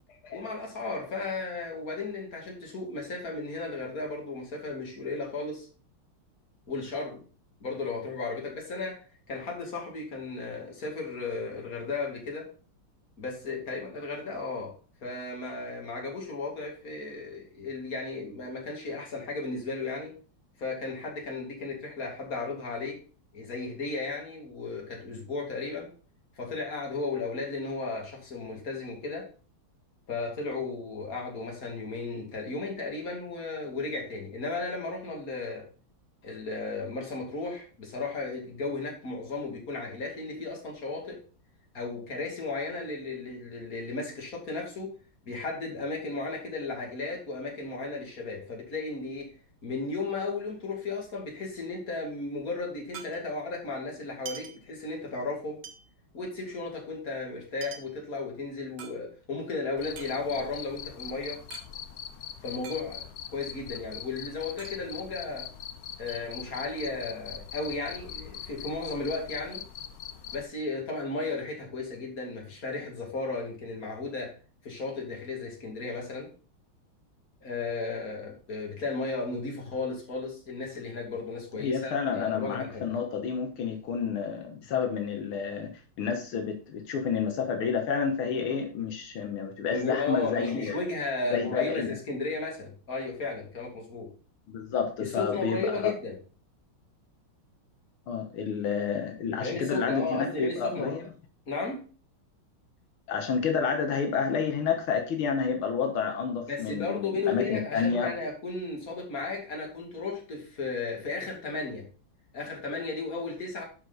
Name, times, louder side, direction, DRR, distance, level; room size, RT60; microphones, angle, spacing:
voice 1, 0.3-5.7 6.7-7.2 7.6-12.5 13.2-14.7 15.0-20.1 20.6-23.0 23.3-25.9 26.4-29.3 30.1-35.7 36.2-41.2 41.7-45.0 45.3-49.3 49.6-55.7 56.1-61.5 62.4-65.5 66.0-69.6 70.3-74.3 74.6-76.3 77.4-82.8 89.7-94.1 95.0-96.1 99.4-101.0 101.5-101.8 106.5-111.9 112.3-113.6, left 3 dB, 40° left, 0 dB, 2.9 m, -34 dB
sound 1, 49.4-50.6 50.9-51.0 51.2-53.6 54.0-55.3 55.6-59.5 59.8-61.7 62.0-62.1 62.3-63.3 63.6-65.7 66.1-66.9, right 7 dB, 60° right, 1.8 m, -47 dB
Cricket, 59.8-70.4, left 9 dB, 65° left, 0.9 m, -42 dB
voice 2, 81.6-90.8 91.3-91.9 94.5-95.9 98.1-101.1 103.1-108.1, left 6 dB, 85° left, 4 dB, 2.0 m, -30 dB
11.5 x 5.0 x 4.0 m, 0.36 s
omnidirectional pair, 2.3 m